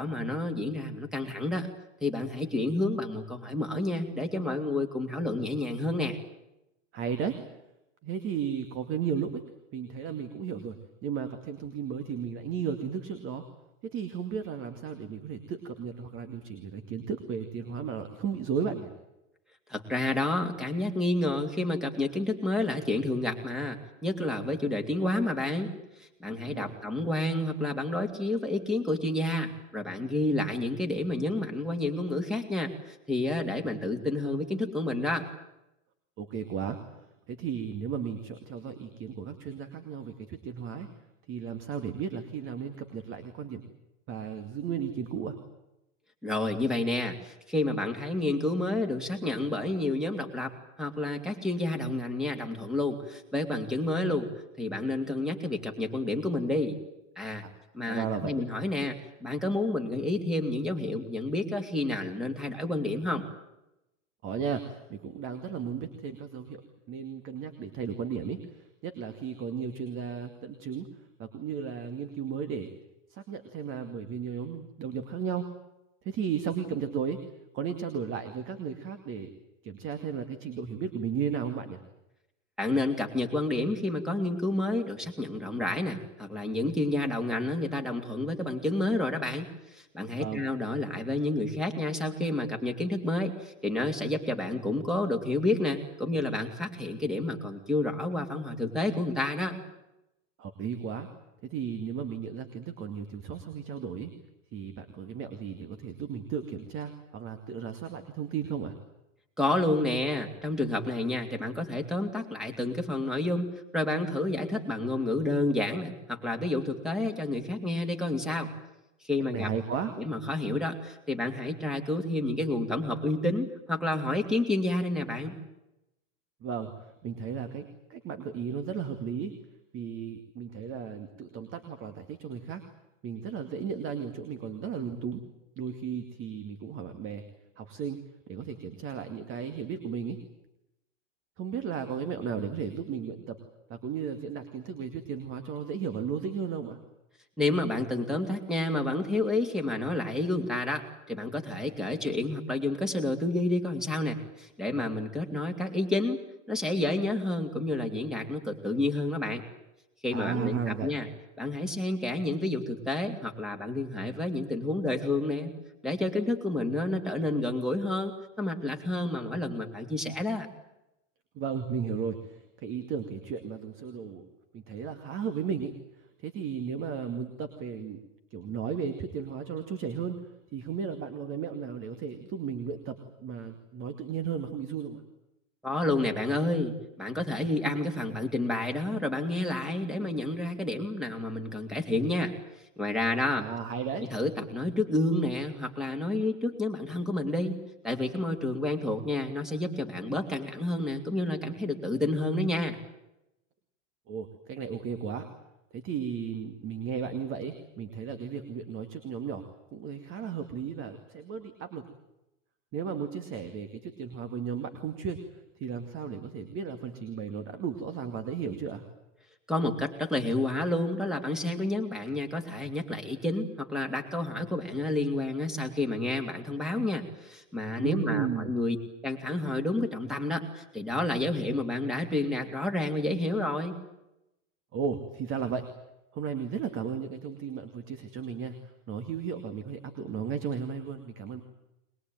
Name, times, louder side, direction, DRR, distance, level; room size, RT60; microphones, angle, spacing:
voice 1, 0.0-1.7 2.0-6.2 19.7-25.7 26.2-35.2 46.2-50.5 50.8-54.3 54.6-56.7 57.2-57.4 57.7-63.3 82.6-99.6 109.4-118.5 119.0-119.5 120.0-125.4 147.4-150.8 151.1-156.2 156.5-159.4 160.0-161.1 161.4-165.5 165.8-170.5 185.6-192.3 192.8-193.4 194.0-197.6 197.8-202.8 219.5-228.8 229.0-233.7, left 2 dB, ahead, 6 dB, 3.1 m, -30 dB
voice 2, 6.9-7.4 8.0-9.4 9.7-10.8 11.0-13.4 13.9-18.9 26.4-26.7 36.2-40.9 41.3-43.6 44.1-45.4 57.4-57.5 57.9-58.4 64.2-66.6 66.9-70.9 71.2-72.7 73.1-75.4 76.0-77.2 77.5-79.3 79.6-81.8 90.2-90.4 100.4-101.1 101.4-104.1 104.5-108.8 119.3-119.9 126.4-129.3 129.7-132.6 133.0-135.2 135.6-137.2 137.6-138.0 138.3-140.2 141.4-143.4 143.7-146.8 160.1-160.9 171.3-175.7 176.2-178.0 178.3-180.2 180.5-185.0 190.0-190.1 193.3-194.1 204.1-205.3 205.7-209.4 209.7-211.8 212.7-218.8 227.8-228.5 234.7-235.7 236.1-241.4, right 7 dB, 35° right, 8 dB, 2.3 m, -35 dB
22.0 x 22.0 x 9.3 m, 0.88 s
hypercardioid pair, 130°, 37 cm